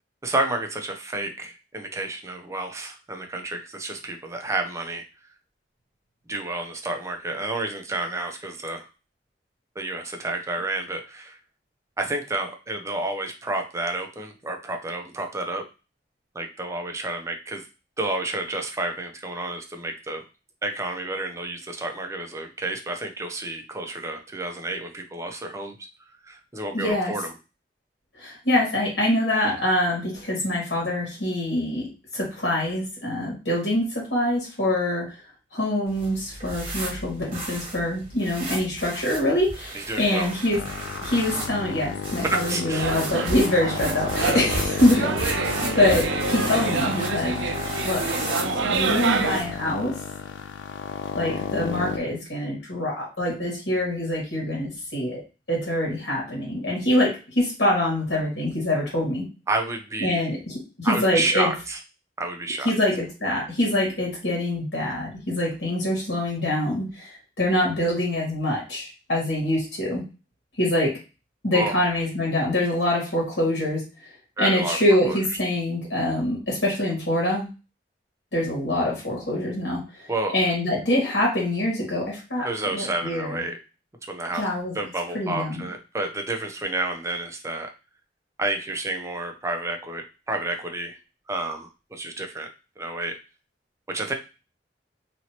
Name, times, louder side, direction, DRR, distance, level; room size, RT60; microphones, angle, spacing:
voice 1, 0.2-5.0 6.3-8.9 9.8-11.4 12.0-15.6 16.3-17.7 18.0-20.2 20.6-25.7 26.2-27.3 39.7-40.3 42.2-42.9 59.5-60.3 60.8-61.8 62.2-62.7 71.5-71.7 74.4-74.8 75.1-75.2 80.1-80.3 82.4-83.6 84.0-84.4 84.7-87.7 88.4-91.0 91.3-92.5 92.8-93.2 93.9-94.1, right 2 dB, 15° right, 4 dB, 0.5 m, -30 dB
voice 2, 26.7-27.1 28.2-31.8 32.1-35.2 35.5-40.6 41.0-45.4 45.8-47.4 47.8-48.1 48.7-50.0 51.1-55.2 55.5-59.2 60.0-61.5 62.6-70.0 70.6-71.0 71.4-73.8 74.4-77.5 78.3-80.1 80.3-83.4 84.4-84.7 85.1-85.7, left 1 dB, 70° left, -3 dB, 1.7 m, -25 dB
sound 1, 35.9-49.6, right 2 dB, 35° right, 1.2 m, -35 dB
sound 2, 40.5-52.0, left 5 dB, 90° left, 0.3 m, -32 dB
sound 3, 42.7-49.4, right 5 dB, 85° right, 0.4 m, -28 dB
2.9 x 2.8 x 2.8 m, 0.30 s
head